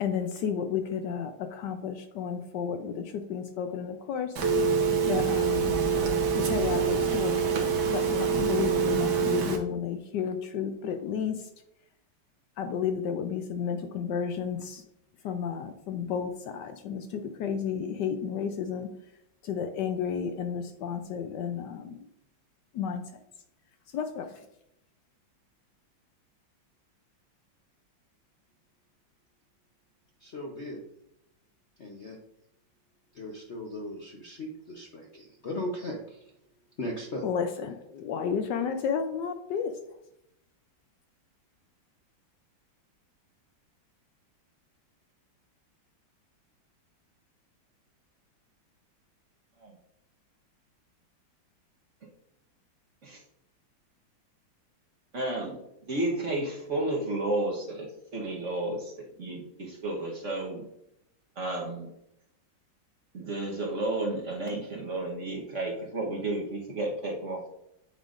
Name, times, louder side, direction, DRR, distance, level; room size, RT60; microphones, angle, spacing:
voice 1, 0.0-4.3 5.0-5.8 6.3-7.4 7.9-11.4 12.6-14.8 15.2-18.9 19.4-22.0 22.7-23.0 23.9-24.3 37.2-39.7, left 7 dB, 75° left, 7 dB, 1.1 m, -32 dB
Telephone, 4.4-9.6, right 6 dB, 65° right, 1.5 m, -25 dB
voice 2, 30.2-30.8 31.8-32.2 33.1-36.3 36.8-37.2, left 1 dB, 55° left, 0 dB, 0.8 m, -37 dB
voice 3, 55.1-55.6 55.8-58.9 59.2-60.6 61.4-61.9 63.1-67.5, right 2 dB, 45° right, -1 dB, 1.2 m, -32 dB
8.8 x 5.4 x 2.5 m, 0.79 s
omnidirectional pair, 2.1 m